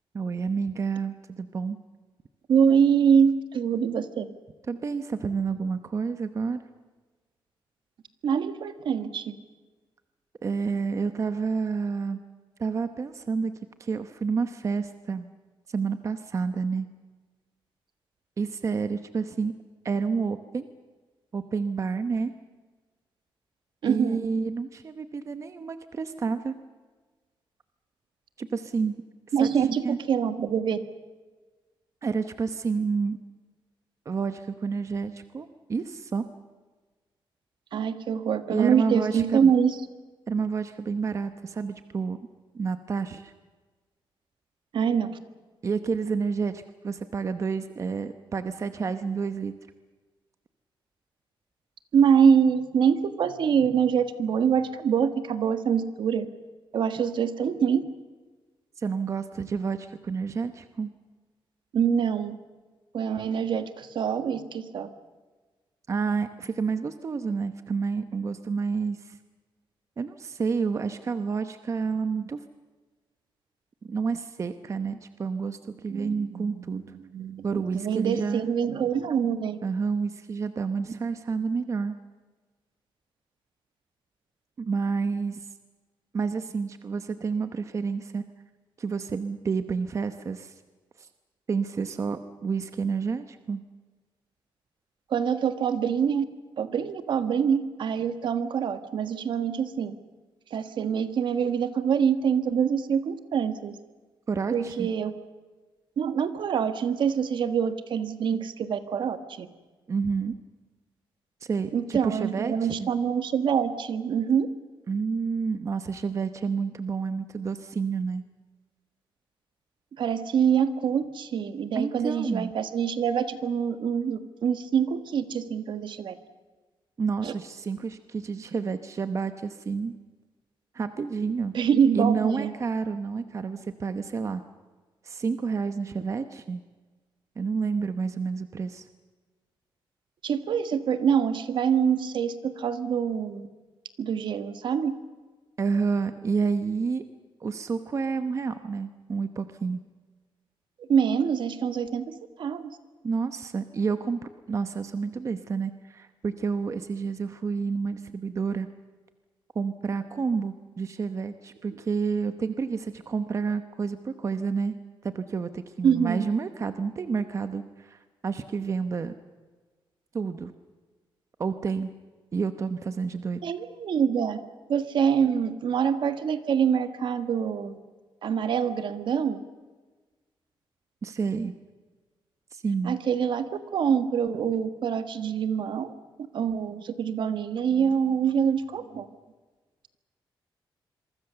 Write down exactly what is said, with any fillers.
Oi, amiga, tudo bom? Oi, tudo, e você? Tô bem, você tá fazendo alguma coisa agora? Nada importante. É, eu tava, tava pensando aqui, porque eu fui numa festa semana passada, né? E sério, tipo assim, era um open, open bar, né? Uhum. E não tinha bebida nenhuma que prestava. Tipo assim, só Mas tinha tipo o tinha. que lá pra beber? Era tipo assim, vodka com energético e só. Ai, que horror, E pelo era amor de uma Deus, quem vodka, toma isso? era uma vodka bem barata, sabe? Tipo, Natasha. Ai, não. E aqueles energéticos que você paga dois, é, paga sete reais em dois litros. Mas nem se fosse energético bom e vodka boa, fica boa essa mistura. Eu acho os dois tão ruins. Você não gosta de vodka com energético? Não. Põe um energético só, uísque só. Ah, fica mais gostoso, né? Fica mais, um gosto mais. Eu não sei, eu acho que a vodka, ela é muito. Não é seca, né? Tipo, é um gosto que vem com tudo. Agora o whisky, Vem ele já. descendo, vem colando, né? Aham, o whisky já dá uma disfarçada melhor. Mas. Mas assim, tipo, você tem uma preferência que você beba em festas tem que ser só whisky energético? Quando eu tô pobrinha, pobrinha, pobrinha, aí eu tomo corote. Mas ultimamente, assim, tá sendo meio que minha bebida favorita em todas as circunstâncias. Corote? Porque eu. Não, não corote, não sei se você já viu aqueles drinks que vai corote. Uhum. Sei. Tipo Então, eu geralmente chevette? tomo um chivete. Uhum. Hum, nossa, chevette é muito bom, é muito docinho, né? Parece Yakult. E Ah, daí, quando a gente vai em então, festa, a gente leva, tipo, um- um- uns cinco kits, assim, pra fazer chivete. nossa, os cinco kits de chevette já bate assim, rapidinho. Bem E bom, não é né? caro, não é caro. Você paga, sei lá, cinco reais no chevette? Eu não lembro mais ou menos o preço. Tipo isso, por... não, acho que vai uns seis por causa do, do gelo, sabe? Aham, e aí o suco é um real, né? Um e pouquinho. Menos, acho que é uns oitenta centavos. Nossa, e eu compro. Nossa, eu sou muito besta, né? Porque eu, esses dias eu fui numa distribuidora comprar combo de chevette, porque eu tenho preguiça de comprar coisa por coisa, né? Até porque eu vou ter que ir mais de um Uhum. mercado. Não tem mercado, acho que venda tudo. Ou tem, e eu tô me fazendo de doida. Ei, amiga, você hum, mora perto daquele mercado amarelo grandão? Sei, sim. Aquele lá que eu compro o corote de limão, o suco de baunilha e o gelo de coco.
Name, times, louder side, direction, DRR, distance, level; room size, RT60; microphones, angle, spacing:
voice 1, 0.1-1.8 4.7-6.6 10.4-12.2 12.6-13.5 13.8-15.3 15.7-16.9 18.4-19.5 19.8-20.7 21.3-22.3 23.8-26.5 28.4-29.0 29.4-30.0 32.0-33.2 34.1-36.2 38.5-39.5 40.3-42.2 42.5-43.3 45.6-49.5 58.8-60.9 65.9-69.2 70.0-72.4 73.8-77.0 77.4-78.5 79.6-81.9 84.6-85.5 86.1-88.2 88.8-90.5 91.0-91.1 91.5-93.6 104.3-104.9 109.9-110.4 111.4-112.9 114.9-118.2 121.8-122.5 127.0-129.9 130.7-131.5 131.9-134.4 135.0-136.6 137.4-138.9 145.6-147.0 147.4-149.8 153.0-158.7 159.5-164.7 165.0-169.1 170.1-170.5 171.4-171.9 172.3-173.4 181.0-181.5 182.5-183.0, right 5 dB, 35° right, 10 dB, 0.9 m, -29 dB
voice 2, 2.5-4.3 8.2-9.3 23.8-24.2 29.3-30.8 37.7-39.8 44.7-45.2 51.9-56.3 56.7-57.8 61.7-62.4 62.9-64.9 75.9-79.6 95.1-96.2 96.6-99.9 100.5-103.8 104.5-105.1 106.0-109.5 111.7-114.5 120.0-126.2 127.2-127.3 131.5-132.5 140.2-143.5 144.0-145.0 150.8-152.7 165.8-166.2 173.4-174.4 174.7-177.8 178.2-179.4 182.8-185.9 186.3-189.1, right 7 dB, 65° right, 10 dB, 1.5 m, -25 dB
26.5 x 23.5 x 6.8 m, 1.3 s
wide cardioid pair, 165°, 9 cm